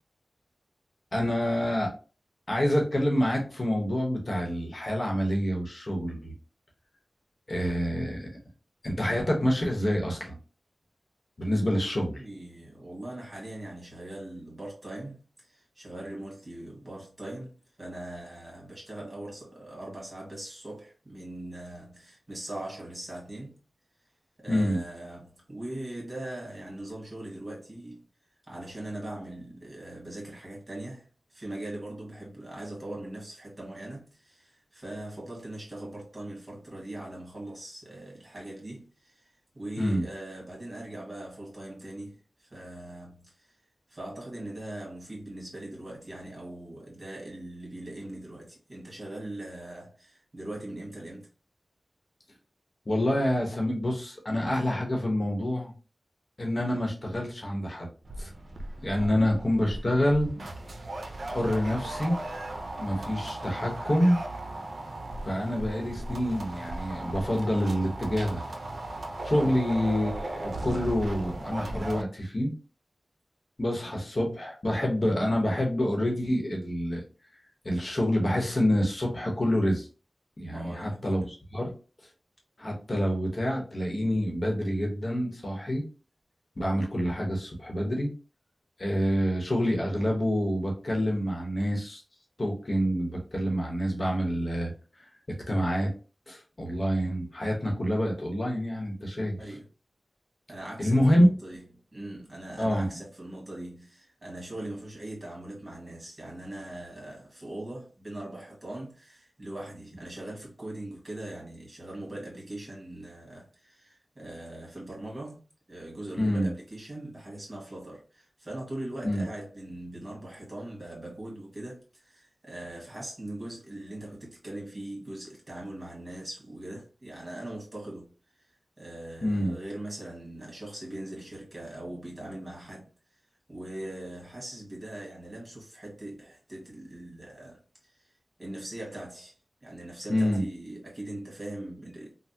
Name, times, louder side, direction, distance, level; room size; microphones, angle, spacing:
voice 1, 1.1-1.9 2.5-6.3 7.5-8.3 8.8-10.3 11.4-12.1 24.5-24.8 39.8-40.0 52.9-55.7 56.4-57.9 58.2-58.3 58.8-60.3 61.3-62.2 62.8-64.2 65.2-68.4 69.2-72.5 73.6-77.0 77.6-79.9 80.4-81.7 82.6-85.8 86.6-88.1 88.8-92.0 92.4-94.7 95.0-95.1 95.5-95.9 96.3-99.4 100.8-101.3 102.6-102.9 116.2-116.5 119.0-119.2 129.2-129.5 140.1-140.5, equal, 55° left, 0.9 m, -27 dB
voice 2, 11.7-23.6 24.4-28.0 28.5-43.5 43.9-51.3 58.9-59.2 69.4-69.5 80.5-81.3 99.4-99.7 100.5-101.6 101.9-115.4 115.7-128.1 128.8-132.9 133.5-138.0 138.4-139.3 139.6-142.1, right 1 dB, 40° right, 1.6 m, -41 dB
sound 1, 58.1-72.0, right 2 dB, 80° right, 0.5 m, -37 dB
3.3 x 2.1 x 2.7 m
wide cardioid pair, 55°, 0 cm